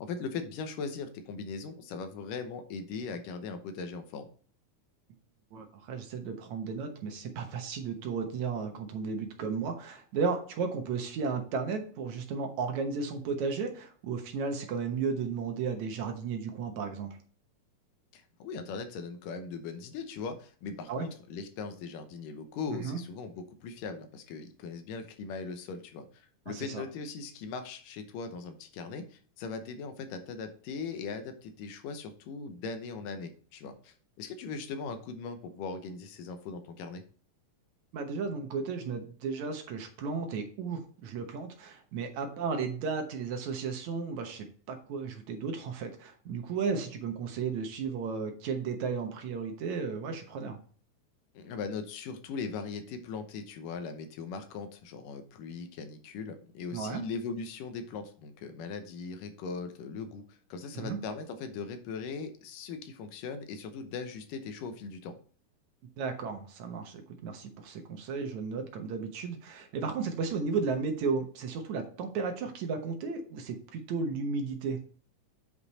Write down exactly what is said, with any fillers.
En fait, le fait de bien choisir tes combinaisons, ça va vraiment aider à garder un potager en forme. Ouais, après, j'essaie de prendre des notes, mais c'est pas facile de tout retenir, heu, quand on débute comme moi. D'ailleurs, tu crois qu'on peut se fier à internet pour justement organiser son potager? Ou au final, c'est quand même mieux de demander à des jardiniers du coin, par exemple? Ah oui, Internet, ça donne quand même de bonnes idées, tu vois. Mais par Ah ouais? contre, l'expérience des jardiniers locaux, c'est Mmh. souvent beaucoup plus fiable, hein, parce qu'ils connaissent bien le climat et le sol, tu vois. Ah, Le c'est fait de ça. noter aussi ce qui marche chez toi dans un petit carnet, ça va t'aider en fait à t'adapter et à adapter tes choix, surtout d'année en année, tu vois. Est-ce que tu veux justement un coup de main pour pouvoir organiser ces infos dans ton carnet? Bah, déjà, de mon côté, je note déjà ce que je plante et où je le plante, mais à part les dates et les associations, bah, je sais pas quoi ajouter d'autre, en fait. Du coup, ouais, si tu peux me conseiller de suivre, heu, quels détails en priorité, heu, ouais, je suis preneur. Ah bah, note surtout les variétés plantées, tu vois, la météo marquante, genre euh, pluie, canicule, et aussi Ouais. l'évolution des plantes, donc euh, maladie, récolte, le goût. Comme ça, ça va te Mmh. permettre en fait de repérer ce qui fonctionne et surtout d'ajuster tes choix au fil du temps. D'accord, ça marche. Écoute, merci pour ces conseils, je note comme d'habitude. Et par contre, cette fois-ci, au niveau de la météo, c'est surtout la température qui va compter ou c'est plutôt l'humidité?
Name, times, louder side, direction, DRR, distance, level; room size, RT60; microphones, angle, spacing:
voice 1, 0.0-4.3 18.1-37.0 51.3-65.1, left 4 dB, 80° left, 7 dB, 2.5 m, -39 dB
voice 2, 5.5-17.2 20.9-21.1 22.7-23.0 26.5-26.8 37.9-50.6 56.7-57.0 60.8-61.0 66.0-74.8, right 5 dB, 65° right, 5 dB, 2.2 m, -34 dB
8.8 x 5.2 x 4.1 m, 0.44 s
omnidirectional pair, 3.8 m